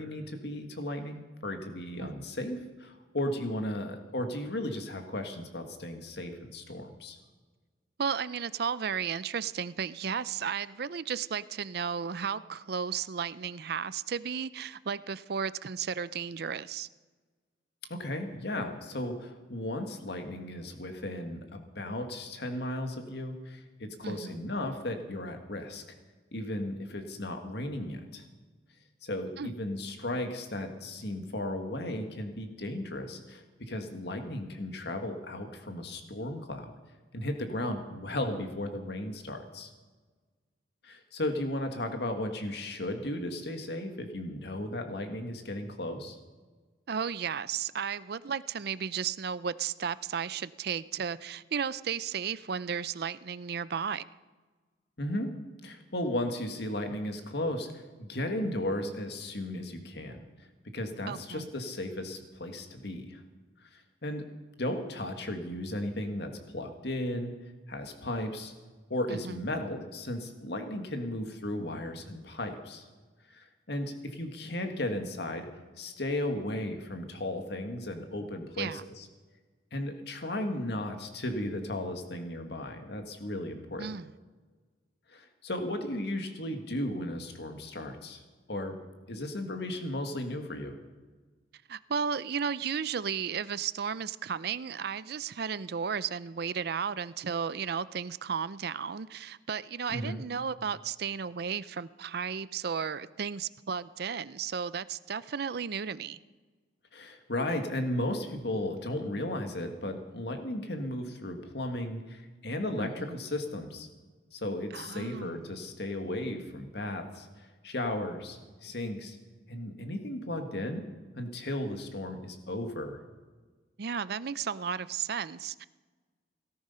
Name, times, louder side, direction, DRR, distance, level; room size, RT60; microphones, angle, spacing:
voice 1, 0.0-7.2 17.9-25.8 26.3-28.3 29.0-36.7 37.1-39.7 40.8-46.2 55.0-55.3 55.6-60.5 60.7-63.2 63.6-64.2 64.6-67.3 67.7-68.5 68.9-72.8 73.3-75.5 75.8-79.1 79.7-83.9 85.1-88.2 88.5-88.8 89.1-90.8 99.9-100.2 106.9-113.9 114.3-119.2 119.5-120.8 121.2-123.0, left 1 dB, 65° left, 5 dB, 1.9 m, -35 dB
voice 2, 8.0-16.9 24.0-24.5 29.4-29.5 46.9-54.0 61.1-61.5 69.1-69.4 78.6-78.8 83.8-84.1 91.7-106.2 112.8-113.2 114.7-115.5 123.8-125.7, right 7 dB, 60° right, 17 dB, 0.5 m, -34 dB
17.5 x 14.0 x 5.6 m, 1.3 s
head